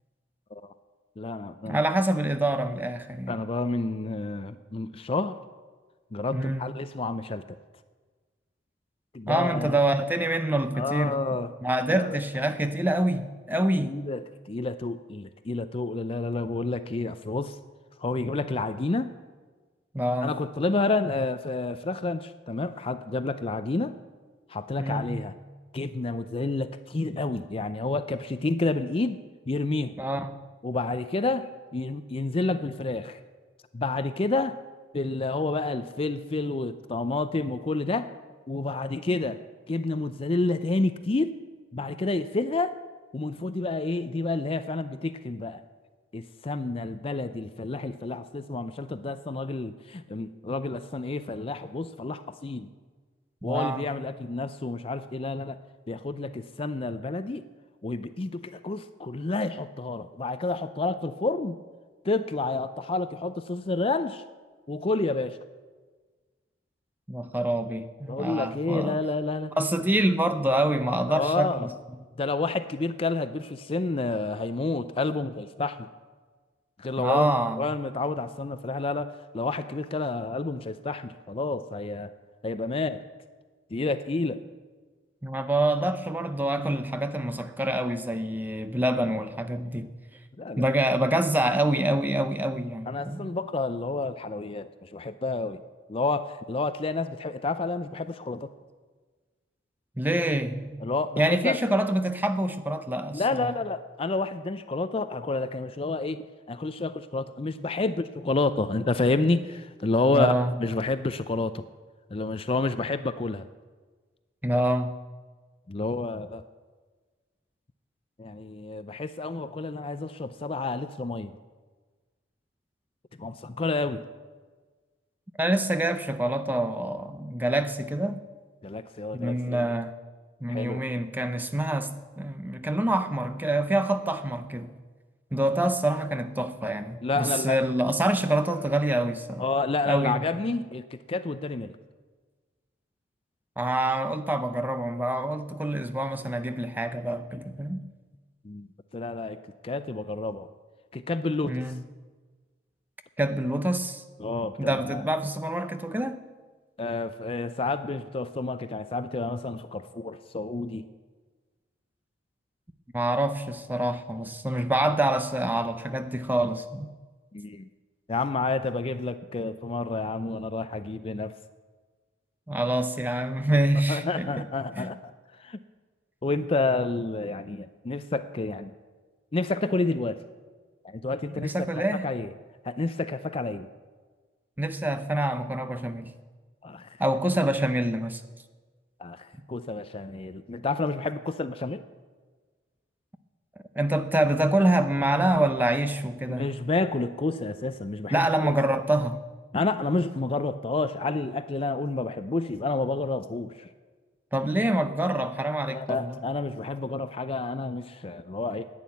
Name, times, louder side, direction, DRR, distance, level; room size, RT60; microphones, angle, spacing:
voice 1, 1.2-1.8 3.3-5.4 6.1-7.6 9.1-9.8 10.7-11.5 11.9-12.2 13.8-17.6 18.0-19.1 20.2-24.0 24.5-25.3 25.7-30.0 30.6-33.2 33.7-34.6 34.9-38.1 38.5-39.4 39.7-41.4 41.7-42.8 43.1-45.6 46.1-52.7 53.4-55.6 55.9-57.4 57.8-61.6 62.0-64.2 64.7-65.4 68.1-69.5 70.9-71.7 72.2-75.9 76.8-77.3 77.6-82.1 82.4-83.0 83.7-84.4 90.4-90.7 92.9-95.6 95.9-98.5 100.8-101.6 103.1-110.3 110.6-111.6 112.1-113.4 115.7-116.4 118.2-121.3 123.2-124.0 128.6-129.7 130.5-130.8 135.6-135.7 137.0-137.6 139.4-141.8 148.4-148.7 148.9-150.5 150.9-151.6 154.2-155.0 156.8-160.9 167.3-167.7 168.1-171.3 173.5-173.6 173.9-175.6 176.2-178.7 179.3-180.2 180.8-181.7 181.9-182.3 182.6-183.7 186.6-187.0 189.0-191.8 196.3-198.5 199.5-203.7 205.7-208.7, left 3 dB, 30° left, 12 dB, 0.4 m, -29 dB
voice 2, 1.7-3.4 6.3-6.8 9.3-11.2 11.6-14.0 19.9-20.3 24.8-25.2 30.0-30.4 53.4-53.9 67.1-69.0 69.6-71.7 77.0-77.7 85.2-89.9 90.6-93.2 100.0-100.8 101.2-103.5 110.1-110.5 114.4-114.9 125.4-128.2 129.1-129.9 130.4-134.7 135.3-139.5 139.9-140.2 143.6-147.8 151.5-151.8 153.2-154.0 154.6-156.2 162.9-166.9 172.5-174.4 174.8-174.9 181.4-182.1 184.6-186.1 187.0-188.2 193.7-196.5 198.1-199.2 204.3-206.2, right 1 dB, 10° right, 10 dB, 0.6 m, -26 dB
11.0 x 9.2 x 9.4 m, 1.4 s
head